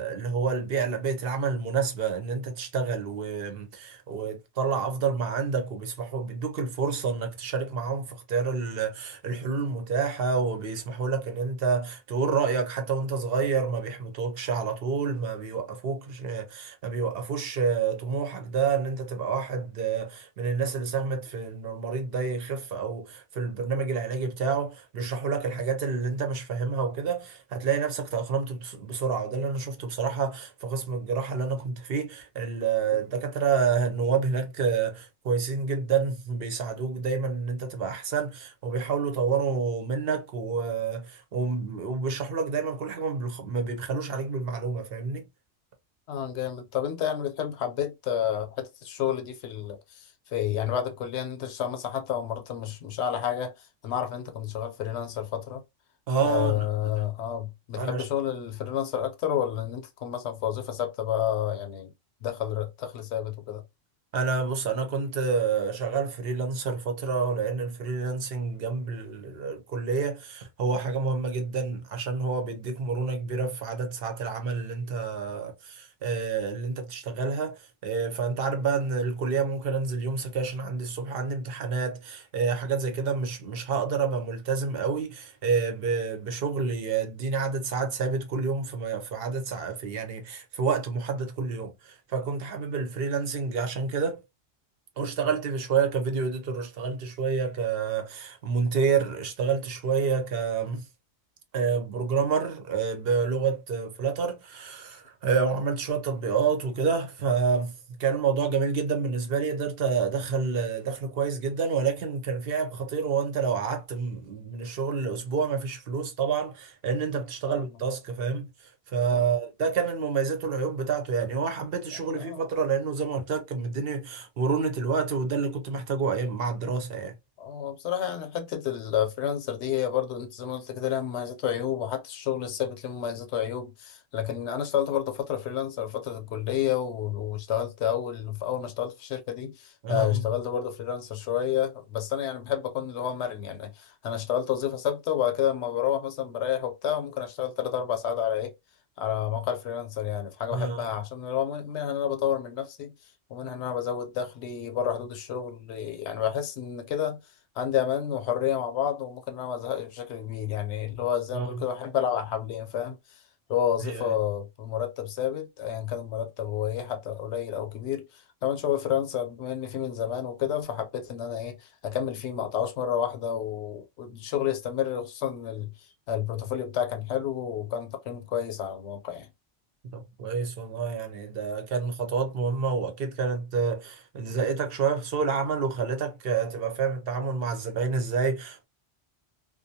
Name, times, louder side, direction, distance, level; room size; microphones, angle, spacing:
voice 1, 0.0-45.3 56.1-56.7 57.8-58.0 64.1-94.2 95.0-100.9 101.5-107.7 108.0-127.1 139.8-140.2 150.5-150.8 161.3-161.6 163.8-164.2 179.9-188.7, right 5 dB, 60° right, 0.8 m, -28 dB
voice 2, 46.1-50.0 50.3-53.5 53.8-55.6 56.2-61.9 62.2-63.6 117.5-117.6 119.1-119.3 122.2-122.4 127.4-148.5 149.0-152.9 153.3-157.2 157.6-163.0 163.5-175.7 176.1-179.3, left 10 dB, 75° left, 0.9 m, -30 dB
2.5 x 2.2 x 2.7 m
omnidirectional pair, 1.2 m